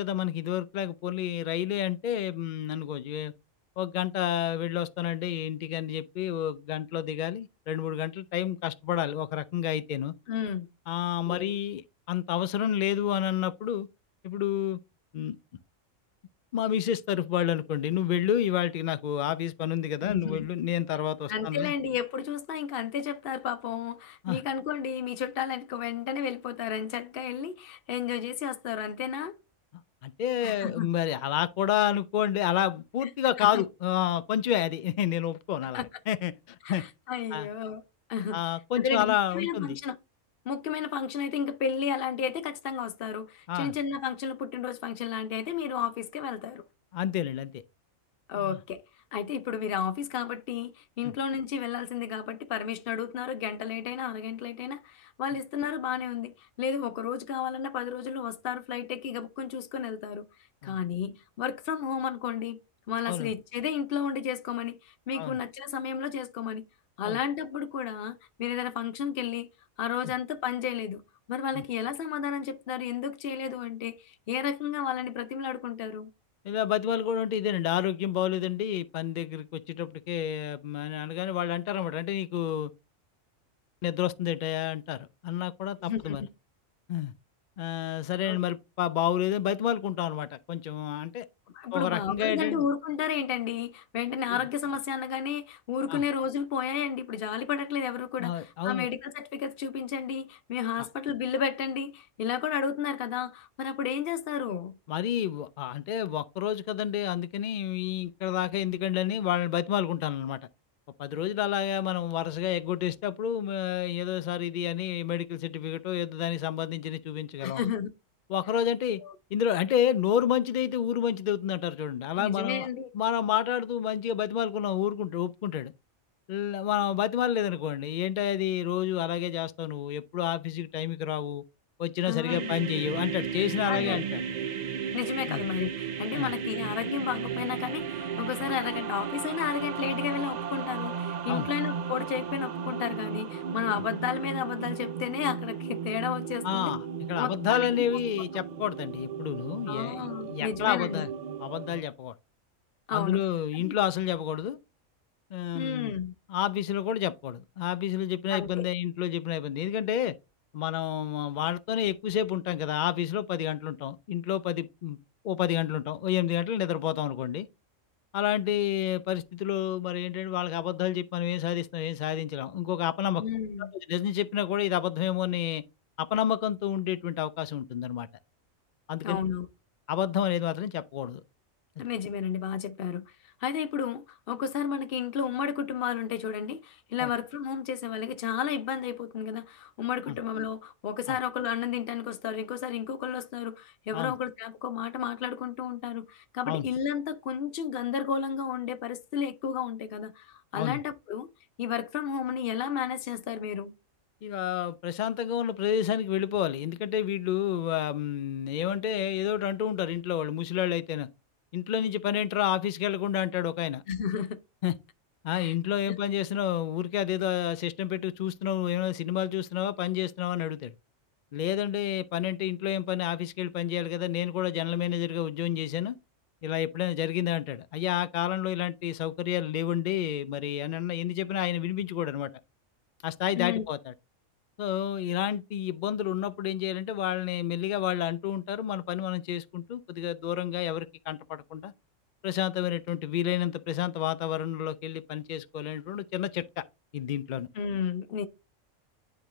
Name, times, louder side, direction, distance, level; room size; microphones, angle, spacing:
voice 1, 0.0-3.3 3.8-10.1 10.9-11.8 12.1-13.9 14.2-14.8 15.1-15.4 16.5-21.7 24.2-24.4 30.0-36.8 37.3-37.5 38.3-39.8 43.5-43.7 46.9-47.6 48.3-48.6 51.0-51.1 60.6-60.8 63.1-63.3 65.1-65.4 67.0-67.2 71.5-71.6 76.4-82.7 83.8-86.3 86.9-87.1 87.6-91.2 91.7-92.7 94.3-94.5 95.9-96.0 98.2-98.9 100.8-100.9 104.9-110.4 111.0-117.6 118.3-119.0 119.3-122.7 122.9-125.7 126.3-131.4 131.8-134.2 135.3-135.4 136.1-136.3 141.3-141.5 146.4-150.0 150.3-151.1 151.4-152.1 152.9-154.6 155.3-155.9 156.3-160.1 160.5-165.0 165.2-167.5 168.1-173.2 173.9-175.6 176.0-178.1 178.9-179.2 179.9-181.2 181.8-181.9 187.0-187.1 190.1-190.2 191.1-191.2 193.9-194.2 196.5-196.7 200.6-200.8 204.2-211.1 211.5-213.8 214.6-214.7 215.2-220.7 221.3-226.0 226.4-232.3 233.0-233.9 234.6-241.7 242.2-246.6 246.9-247.5, left 11 dB, 85° left, 0.4 m, -29 dB
voice 2, 10.3-10.7 11.3-11.5 20.0-20.5 21.3-29.3 30.4-30.9 33.4-33.6 35.7-35.9 36.6-37.8 38.1-38.4 38.8-40.0 40.5-46.6 48.3-48.8 49.1-60.2 60.6-62.6 62.9-66.6 67.0-69.5 69.8-71.0 71.3-76.1 85.8-86.3 88.2-88.4 91.5-104.8 117.4-117.9 119.0-119.1 122.2-122.9 132.0-132.6 133.7-134.0 134.9-146.8 147.2-147.7 149.7-151.1 152.9-153.2 153.5-153.7 155.5-156.1 158.3-158.7 173.2-173.7 179.0-179.5 181.8-183.1 183.4-201.3 201.6-203.8 213.9-214.4 215.3-215.5 215.9-216.0 233.4-233.6 247.6-248.3, left 8 dB, 55° left, 0.8 m, -32 dB
sound 1, 132.3-151.8, right 7 dB, 75° right, 0.4 m, -35 dB
10.0 x 3.8 x 3.1 m
omnidirectional pair, 1.4 m